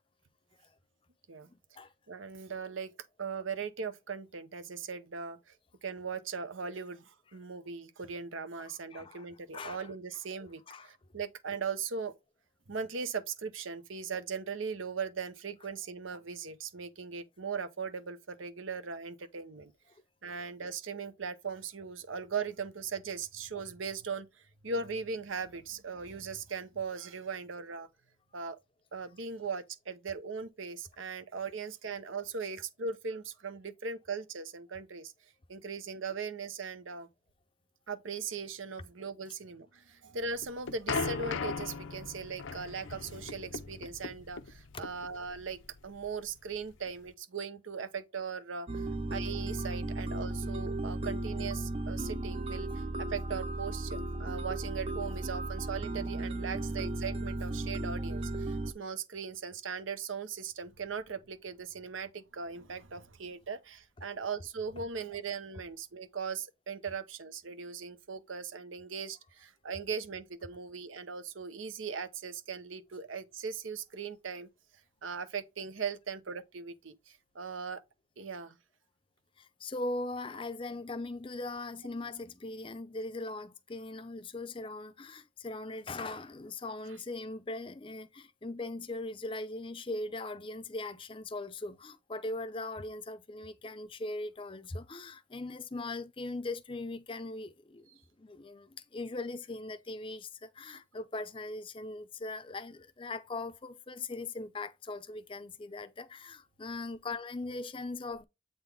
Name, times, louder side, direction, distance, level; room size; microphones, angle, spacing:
voice 1, 1.5-1.9 8.9-9.3 9.5-9.9 10.7-10.9 79.4-97.9 98.2-108.3, left 2 dB, 25° left, 0.5 m, -40 dB
voice 2, 2.1-2.9 3.2-5.6 5.8-12.1 12.7-19.7 20.2-27.9 28.3-28.6 28.9-35.1 35.5-37.1 37.9-74.5 75.0-77.8 78.2-78.6 100.7-100.8, right 5 dB, 90° right, 0.8 m, -39 dB
sound 1, 40.2-47.1, left 4 dB, 85° left, 0.7 m, -39 dB
sound 2, 48.7-58.7, right 2 dB, 30° right, 0.5 m, -35 dB
8.0 x 3.9 x 3.4 m
head